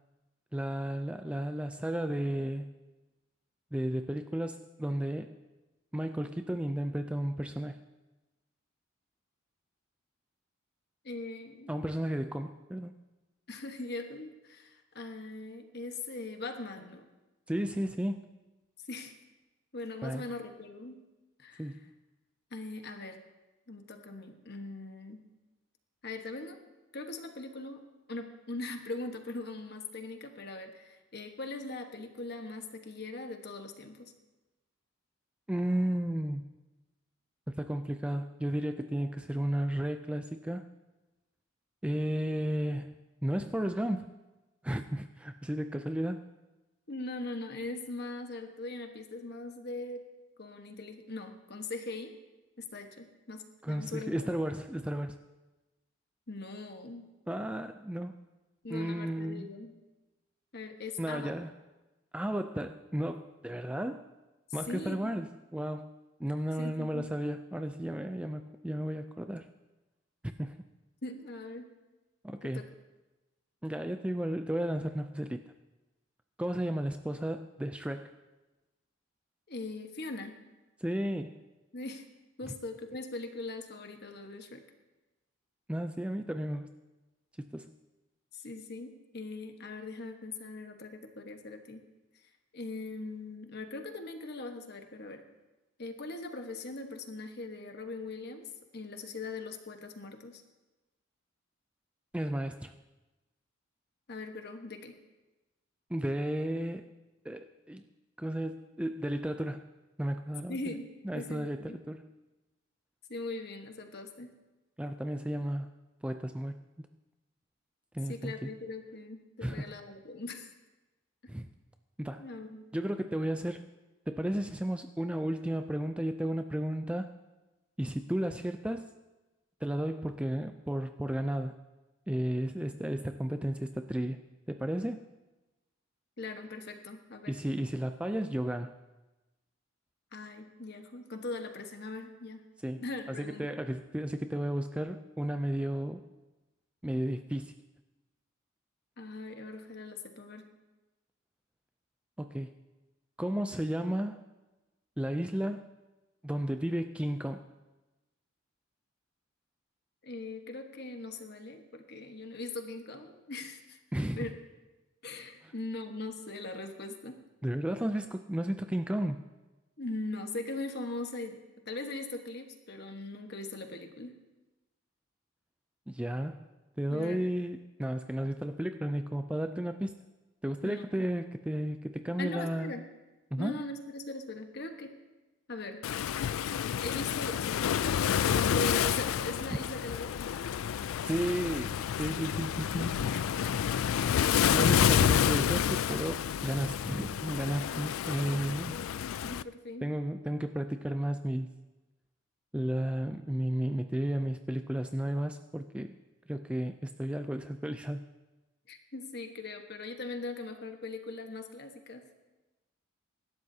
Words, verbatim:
la, la, la, la saga de, de, de películas donde Michael Keaton interpreta a un personaje, a un Eh, personaje de cómic, perdón. ah, es eh, Batman, ¿no? Sí, sí, sí. Sí. Bueno, más o Ay, menos recuerdo. sí. Eh, a ver, me toca a mí. Mm, a ver, también no- creo que es una película, una, una pregunta, perdón, más técnica, pero a ver, eh, ¿cuál es la película más taquillera de todos los tiempos? Mm, está complicado. Yo diría que tiene que ser una re clásica. Eh, no es Forrest Gump. Así de casualidad. No, no, no, es más, a ver, te doy una pista, es más de, con inteligencia, no, con C G I está hecho, más con Conseje- Star sobreimpuesto. Wars, Star Wars. No, Ah, no. no, no, a ver, te digo. Mm, A ver, es no, Avatar. ya. Avatar. No, ¿de verdad? Más que Star Wars. Sí, Wow. No, no, no, sí, no me la sí, sabía. Ahora sí ya me, ya me, ya me voy a acordar. sí. A ver, Ok. te toca. Ya, yo te digo, te voy a lanzar una facilita. ¿Cómo se llama la esposa de Shrek? Eh, Fiona. Sí. Sí, justo, creo que mis películas favoritas son de Shrek. No, sí, a mí también me gusta. Chistoso. Sí, sí. Eh, a ver, déjame pensar en otra que te podría hacer a ti. Em, a ver, creo que también creo que la vas a saber, pero a ver. Eh, ¿cuál es la profesión del personaje de Robin Williams en La Sociedad de los Poetas Muertos? Es maestro. A ver, pero ¿de qué? De... eh, ¿cómo se llama? De, de literatura. No me acuerdo la materia. Sí, No, sí, esto de sí. literatura. Sí, muy bien, acertaste. Claro, también se llama Poetas Muertos. Tiene Sí, claro, sentido. yo creo que te he regalado la pregunta. Va. Ah, Yo creo que te voy a hacer. ¿Te parece si hacemos una última pregunta? Yo te hago una pregunta y si tú la aciertas, te la doy porque, por, por ganada. eh, esta, esta competencia, esta trivia. ¿Te parece? claro, perfecto. A Y si, y ver. si la fallas, yo gano. Ay, viejo, con toda la presión. A ver, ya. Sí. Así que te, Perdón. así que te voy a buscar una medio, medio difícil. Ay, a ver, ojalá la sepa. A ver. Ok. ¿Cómo se llama la isla donde vive King Kong? Eh, creo que no se vale porque yo no he visto King Kong. Pero no, no sé la respuesta. ¿De verdad no has visto, no has visto King Kong? No, sé que es muy famosa y tal vez he visto clips, pero nunca he visto la película. Ya, te A ver, doy... No, es que no has visto la película ni como para darte una pista. ¿Te gustaría que no. te, que te, que te Ah, cambie no, la... espera. No, no, no, Ajá. espera, espera, espera. Creo que. A ver, he visto. eh, o sea, es la isla Galápagos. Sí, sí, sí, sí, sí, sí. No sé si la pronuncié exacto, pero ganaste, ganaste. Eh, Sí, por fin. tengo, tengo que practicar más mis, la, mi, mi, mi teoría, mis películas nuevas, porque creo que estoy algo desactualizado. Sí, creo, pero yo también tengo que mejorar películas más clásicas.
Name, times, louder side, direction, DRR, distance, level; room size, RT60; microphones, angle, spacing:
voice 1, 0.5-2.7 3.7-5.4 5.9-7.8 11.7-13.0 17.5-18.3 20.0-20.2 21.6-21.8 35.5-36.4 37.5-40.7 41.8-42.9 43.2-44.1 44.6-46.3 53.6-55.2 57.3-58.2 58.7-59.5 61.0-61.5 62.1-64.1 64.5-65.9 66.2-69.5 70.2-70.6 72.2-72.6 73.6-75.5 76.4-78.1 80.8-81.4 82.5-82.6 85.7-86.7 87.4-87.7 102.1-102.7 105.9-106.9 107.2-107.8 108.2-109.7 110.0-110.6 111.0-112.1 114.8-115.7 116.0-116.6 117.9-118.5 119.4-119.7 121.3-121.5 122.0-122.3 122.7-123.7 124.1-127.1 127.8-128.9 129.6-131.6 132.1-134.2 134.5-135.1 137.3-138.8 142.6-142.8 143.2-146.0 146.8-147.5 152.2-152.5 153.2-154.2 155.0-155.7 156.2-157.4 163.9-164.2 167.4-169.2 175.9-176.5 176.8-179.9 180.4-182.7 183.3-183.6 191.0-193.0 194.5-198.8 199.8-201.5 202.5-206.0 206.3-208.0, right 1 dB, 5° right, 7 dB, 0.3 m, -33 dB
voice 2, 11.0-11.7 13.5-17.1 18.9-19.2 19.7-21.0 21.4-21.8 22.5-23.2 23.7-25.3 26.0-26.6 26.9-27.8 28.1-34.1 46.9-50.0 50.4-52.2 52.6-54.3 56.3-57.1 58.6-59.7 60.5-61.5 64.7-65.1 66.6-67.1 71.0-71.7 72.4-72.7 79.5-80.4 81.7-82.0 82.4-84.6 88.3-91.8 92.1-92.2 92.5-95.2 95.8-100.4 104.1-105.0 110.5-111.8 113.1-114.4 118.1-120.5 121.2-121.3 122.2-122.7 136.2-137.4 140.1-142.5 142.7-143.5 149.0-150.5 160.0-163.8 164.1-164.4 165.0-167.2 169.8-174.2 176.9-177.2 180.6-181.1 182.2-182.8 183.4-184.9 185.5-185.9 186.8-187.8 188.2-190.2 193.0-193.2 194.5-194.9 197.6-197.9 198.7-199.9 208.7-212.1, left 2 dB, 50° left, 5 dB, 1.3 m, -40 dB
Waves surf, 185.8-199.4, left 9 dB, 75° left, 0.3 m, -29 dB
24.0 x 12.5 x 2.8 m, 1.1 s
head